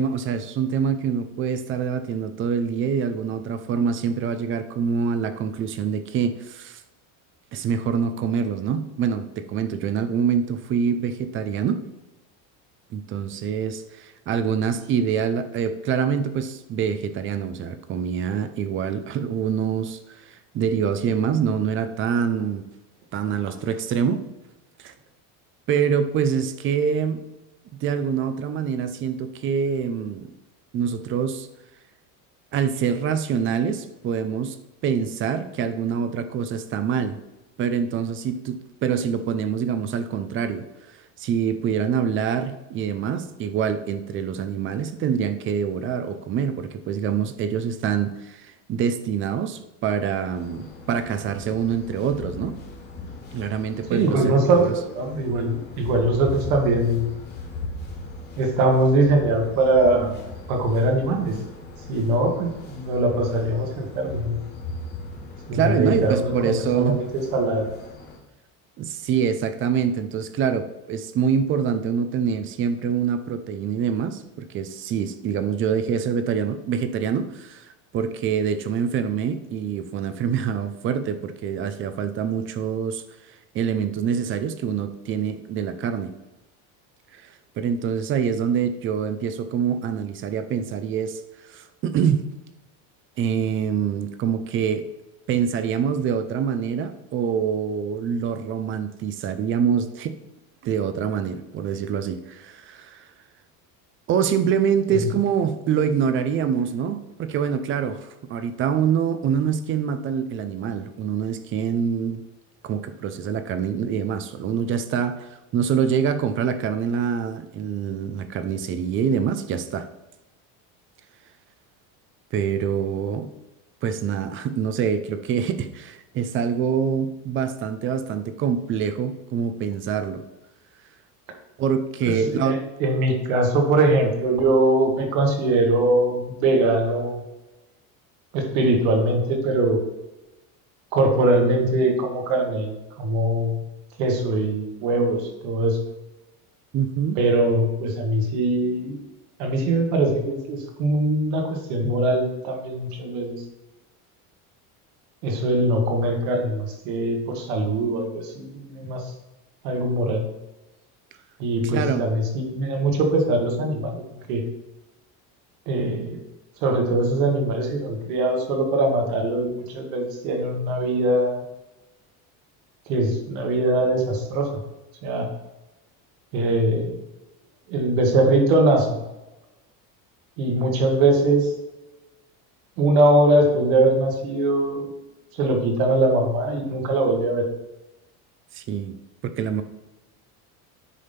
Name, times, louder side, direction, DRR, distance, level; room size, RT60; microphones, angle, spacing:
voice 1, 0.0-6.8 7.5-11.8 12.9-22.6 23.1-24.2 24.8-24.9 25.7-27.2 27.8-30.3 30.7-31.5 32.5-34.6 34.8-37.2 37.6-52.6 53.3-54.7 65.5-67.0 68.8-83.0 83.5-86.1 87.1-87.3 87.6-91.2 91.5-92.2 93.2-94.9 95.3-100.2 100.6-103.1 104.1-112.2 112.6-119.9 122.3-123.3 123.8-130.2 131.6-132.6 146.7-147.2 161.6-162.0 188.5-188.9 189.2-189.6, right 7 dB, 30° right, 11 dB, 0.5 m, -25 dB
sound 1, 50.3-68.2, left 2 dB, 25° left, 1.7 m, -39 dB
voice 2, 53.9-57.1 58.4-60.2 60.5-61.3 61.9-64.4 65.5-67.7 132.1-137.2 138.3-139.8 140.9-143.6 144.0-145.8 147.2-149.0 149.4-153.4 155.2-159.0 159.6-160.2 161.4-164.0 164.3-164.4 165.7-166.2 166.6-171.4 172.9-174.5 175.0-175.3 176.3-176.9 177.7-179.0 180.4-181.5 182.8-184.8 185.4-187.5, right 2 dB, 80° right, 2 dB, 2.1 m, -21 dB
9.9 x 3.6 x 5.8 m, 1.0 s
cardioid pair, 155°, 41 cm